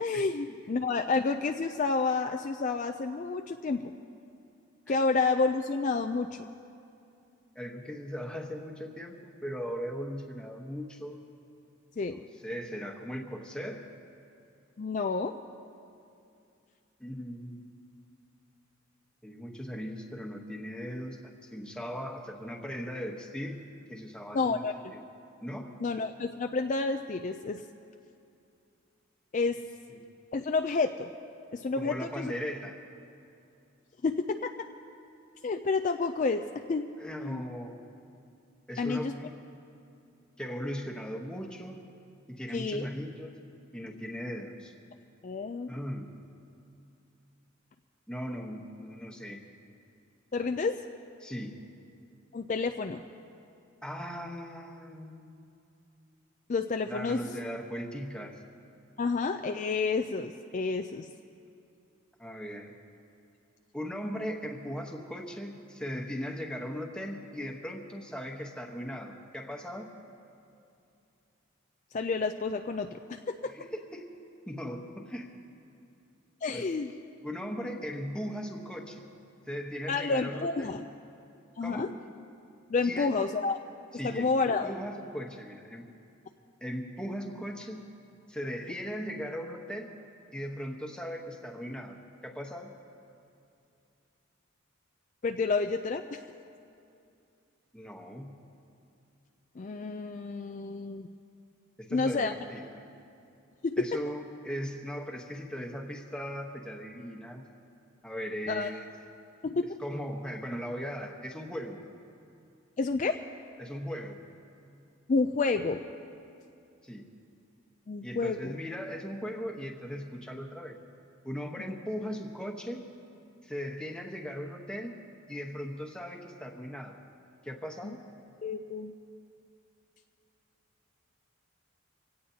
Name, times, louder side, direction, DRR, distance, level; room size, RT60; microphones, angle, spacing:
voice 1, 0.0-3.9 4.9-6.4 12.0-12.2 14.8-15.3 24.3-24.7 25.8-27.6 29.3-29.6 30.3-31.1 31.5-32.2 34.0-34.5 35.4-36.9 37.2-37.4 38.8-39.1 42.5-42.9 45.2-45.7 50.3-50.8 52.3-53.0 56.5-57.2 59.0-61.1 71.9-73.5 76.4-76.9 79.9-80.9 81.6-81.9 82.7-83.6 84.0-84.7 95.2-96.2 99.6-101.1 101.9-102.3 103.6-104.0 108.5-108.7 109.4-109.7 112.8-113.2 115.1-115.8 117.9-118.5 127.8-128.0 128.4-128.9, left 4 dB, 35° left, 6 dB, 0.4 m, -29 dB
voice 2, 7.5-11.2 12.1-13.9 17.0-17.6 19.2-24.6 24.9-25.0 25.4-25.8 30.0-30.1 31.8-32.9 37.0-37.8 38.7-39.4 40.4-41.8 42.3-43.4 43.7-44.7 45.7-46.2 48.1-49.5 51.2-51.7 53.8-55.3 56.9-58.4 62.2-62.8 63.7-69.9 73.5-74.1 74.5-75.3 76.5-76.7 77.2-79.1 79.5-80.8 81.6-81.9 82.8-83.1 83.9-84.3 84.6-85.9 86.6-87.8 88.3-89.9 90.3-92.0 92.2-92.7 97.7-98.4 101.8-102.8 103.8-107.5 108.0-108.9 109.8-111.8 113.6-114.2 116.8-117.1 118.0-120.8 121.2-122.8 123.4-124.9 125.3-127.0 127.4-128.0, equal, 5° left, 1 dB, 1.1 m, -38 dB
25.0 x 17.0 x 2.8 m, 2.6 s
head